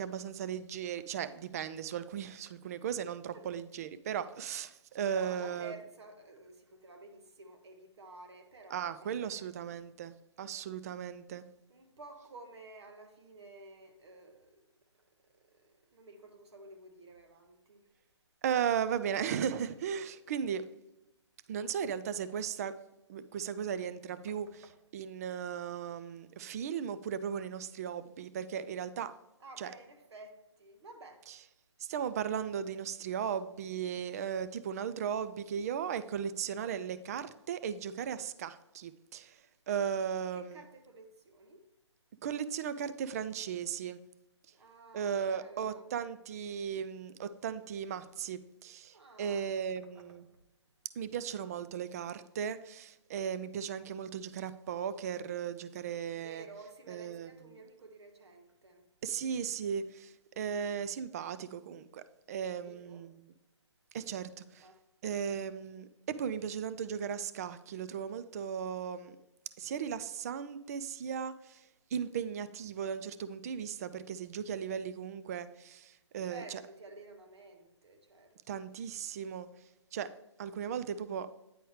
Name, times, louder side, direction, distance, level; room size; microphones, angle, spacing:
voice 1, 0.0-5.7 8.7-11.4 18.4-20.6 21.5-22.7 23.1-24.5 24.9-29.1 29.6-29.7 31.8-39.4 39.7-40.6 42.2-44.0 44.9-50.2 51.0-56.5 56.9-57.3 59.0-63.3 63.9-64.7 65.0-69.2 69.6-76.6 78.5-79.5 79.9-80.1 80.4-81.3, right 8 dB, 35° right, 0.4 m, -36 dB
voice 2, 5.0-9.5 11.7-14.5 15.9-17.8 24.3-24.4 24.6-24.7 29.4-31.2 40.3-41.6 44.5-45.9 48.9-49.5 49.9-50.2 56.2-58.8 62.4-63.0 64.6-64.8 76.2-78.6, right 2 dB, 65° right, 1.5 m, -52 dB
9.4 x 4.6 x 3.2 m
hypercardioid pair, 155°, 15 cm